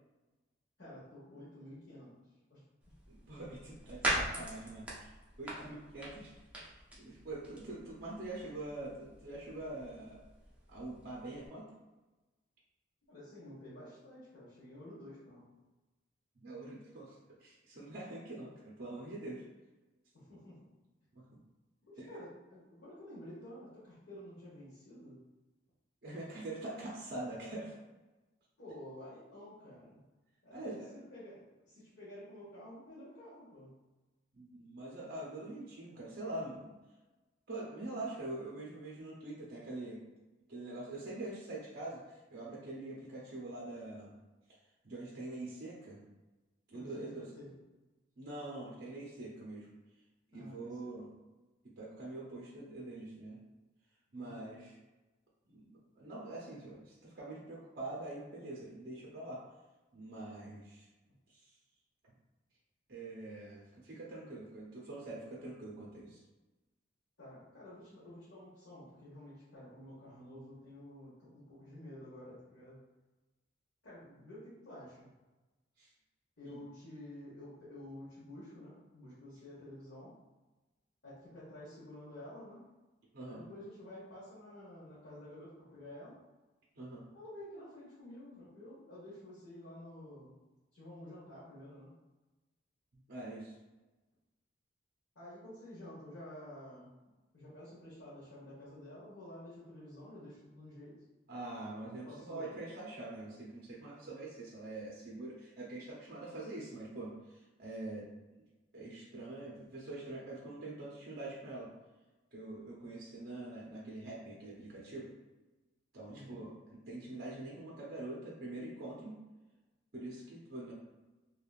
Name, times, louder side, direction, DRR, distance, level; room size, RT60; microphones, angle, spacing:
voice 1, 0.8-2.2 2.5-2.6 5.5-5.8 13.1-15.5 20.1-20.7 21.9-25.2 28.6-30.0 30.4-33.7 46.7-47.6 50.3-50.9 54.1-54.6 67.2-72.8 73.8-75.1 76.4-80.2 81.0-82.7 83.2-86.2 87.1-90.4 90.7-91.9 95.1-96.9 97.3-101.0 102.0-102.6 116.1-116.4, left 1 dB, 80° left, -10 dB, 1.1 m, -51 dB
sound 1, 2.8-11.5, right 1 dB, 5° right, 0.5 m, -42 dB
voice 2, 3.1-5.1 5.4-6.3 7.0-10.2 10.7-11.6 16.4-19.4 22.0-22.2 26.0-27.7 30.5-30.9 34.3-36.7 37.5-40.0 40.5-44.1 44.8-46.0 46.7-47.3 48.2-49.7 50.3-51.1 51.8-53.4 54.1-54.7 55.5-59.4 59.9-60.8 61.3-61.4 62.9-66.2 75.8-75.9 76.4-76.6 83.1-83.4 86.7-87.1 93.1-93.5 101.3-108.1 108.7-111.7 112.3-115.1 115.9-119.1 119.9-120.7, right 2 dB, 55° right, -5 dB, 0.6 m, -44 dB
3.3 x 2.8 x 2.4 m, 1.1 s
head